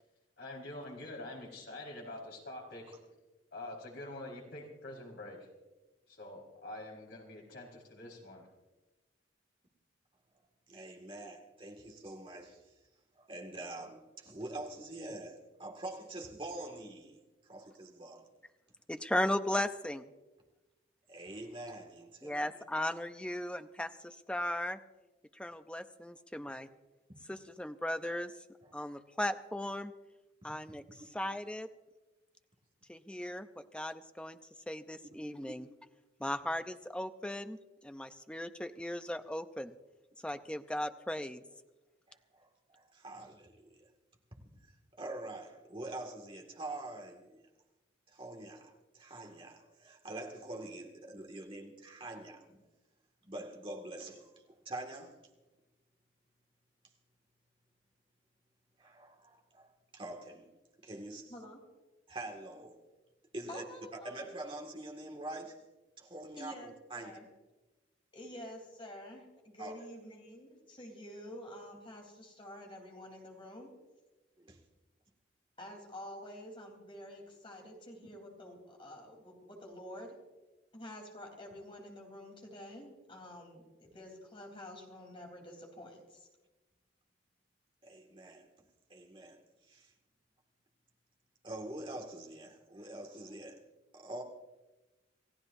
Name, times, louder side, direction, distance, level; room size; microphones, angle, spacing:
voice 1, 0.4-2.9 3.5-5.5 6.1-8.5, left 1 dB, 60° left, 4.7 m, -46 dB
voice 2, 10.7-12.6 13.1-18.2 21.1-22.6 27.1-27.2 28.6-28.8 30.4-30.5 30.9-31.1 35.0-35.1 42.1-43.9 44.6-47.4 48.1-52.6 53.3-55.2 58.8-60.5 60.8-61.3 62.1-62.8 63.3-63.6 64.0-65.6 66.0-67.1 69.6-69.8 74.4-74.6 87.8-88.5 88.9-89.4 89.7-89.9 91.4-93.6 93.9-94.2, right 2 dB, 30° right, 2.0 m, -45 dB
voice 3, 18.9-20.1 22.2-24.8 25.3-26.7 27.3-28.3 28.7-29.9 30.4-30.8 31.1-31.7 32.9-34.4 34.7-35.7 36.2-37.6 37.8-39.7 40.2-41.4, left 1 dB, 5° left, 0.5 m, -37 dB
voice 4, 63.5-64.3 66.4-67.2 68.1-73.7 75.6-80.2 80.7-86.3, left 1 dB, 30° left, 3.5 m, -49 dB
29.0 x 15.5 x 2.7 m
head